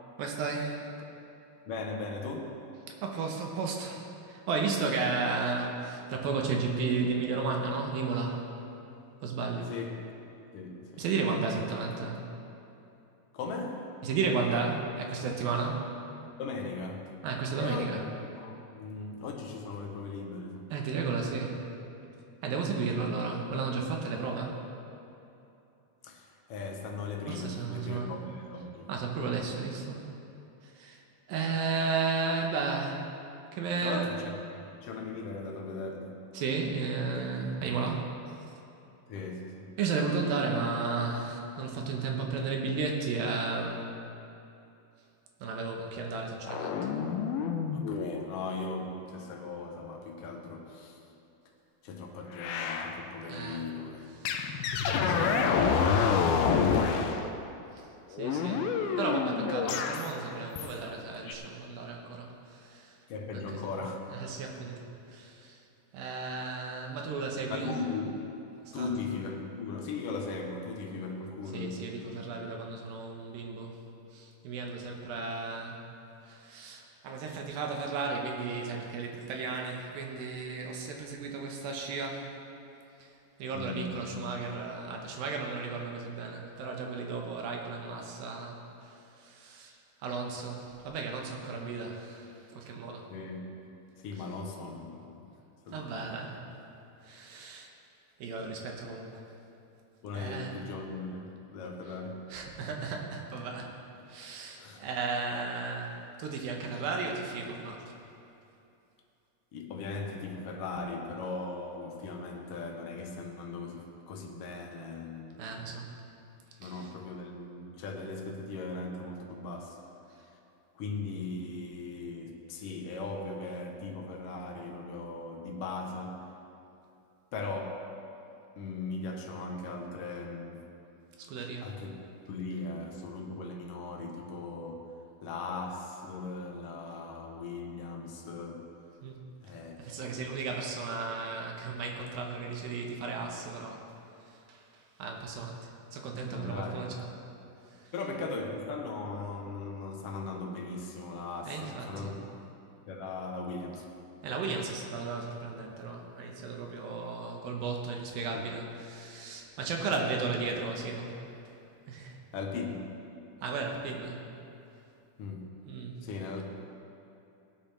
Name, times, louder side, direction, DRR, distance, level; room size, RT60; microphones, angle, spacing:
voice 1, 0.2-0.9 3.0-8.5 9.2-9.7 11.0-12.2 14.0-15.9 17.2-18.0 20.7-21.6 22.4-24.6 27.3-28.2 28.9-30.1 30.6-31.0 31.3-33.1 33.5-34.2 36.3-38.1 39.8-43.9 45.4-46.9 53.3-53.7 54.2-54.3 54.7-55.4 57.7-57.8 58.1-58.7 59.0-63.0 63.3-63.6 64.1-65.6 65.9-67.7 68.6-69.1 71.5-73.8 74.1-75.8 76.2-82.3 83.0-83.1 83.4-93.1 95.7-96.4 97.0-97.7 98.2-99.2 100.1-100.5 102.3-103.7 104.1-107.9 115.4-115.9 116.6-116.9 131.2-131.7 139.0-139.2 139.5-143.8 144.3-144.6 145.0-147.1 147.7-147.9 151.4-152.1 154.2-161.2 161.9-162.2 163.4-164.2 165.7-166.0, right 4 dB, 80° right, 1 dB, 2.9 m, -34 dB
voice 2, 1.7-2.6 9.7-10.0 10.4-11.0 11.5-11.7 13.3-13.9 16.4-17.2 17.6-17.9 18.2-20.7 26.0-28.9 33.8-34.3 34.8-36.2 39.1-39.7 47.7-51.0 51.8-54.1 55.1-57.1 63.1-64.1 67.5-68.3 68.7-72.4 83.5-84.3 93.1-93.5 94.0-95.2 95.7-96.4 97.1-97.3 100.0-102.3 104.6-104.8 109.5-115.6 116.6-119.8 120.2-120.3 120.7-126.2 127.3-127.8 128.6-130.6 131.6-134.9 135.2-138.7 139.4-140.4 146.3-147.1 147.9-152.3 152.9-153.9 158.2-158.4 162.3-162.9 165.2-165.5 166.0-166.5, left 3 dB, 70° left, 1 dB, 1.4 m, -39 dB
sound 1, 46.5-48.2 52.4-53.0 54.3-57.3 58.1-60.1 60.6-60.9 61.3-61.4, left 6 dB, 85° left, 2.6 m, -28 dB
18.0 x 10.5 x 3.5 m, 2.8 s
omnidirectional pair, 4.3 m